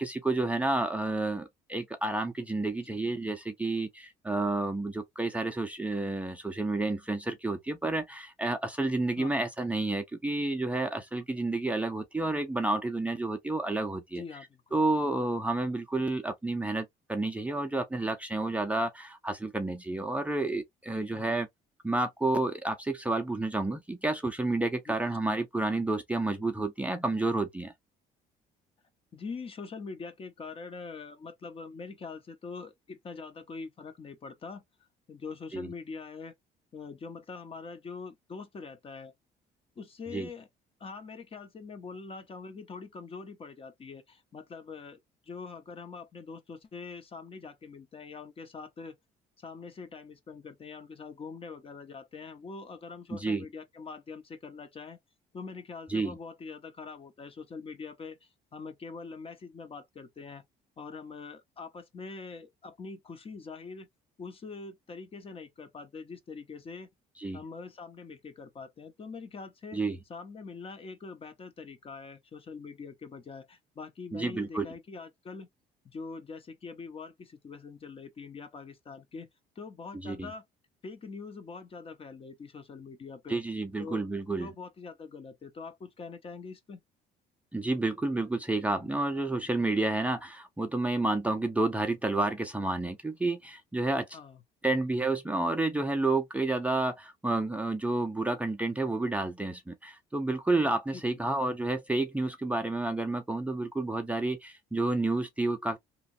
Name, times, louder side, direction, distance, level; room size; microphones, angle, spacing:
voice 1, 0.0-14.2 14.7-21.5 21.8-27.7 35.5-35.7 40.1-40.3 53.1-53.4 55.9-56.1 67.2-67.4 69.7-70.0 74.1-74.7 80.0-80.3 83.3-84.5 87.5-94.2 94.6-105.8, right 2 dB, 10° right, 0.4 m, -30 dB
voice 2, 14.2-14.8 20.9-21.3 24.9-25.0 29.1-34.6 35.1-36.3 36.7-39.1 39.8-40.5 40.8-49.0 49.4-55.0 55.3-60.4 60.8-63.9 64.2-66.9 67.3-69.8 70.1-75.5 75.8-79.3 79.6-80.5 80.8-83.4 83.8-84.1 84.4-86.8 94.1-94.4 100.9-101.2, left 4 dB, 35° left, 0.7 m, -44 dB
2.9 x 2.3 x 2.7 m
cardioid pair, 110°, 17 cm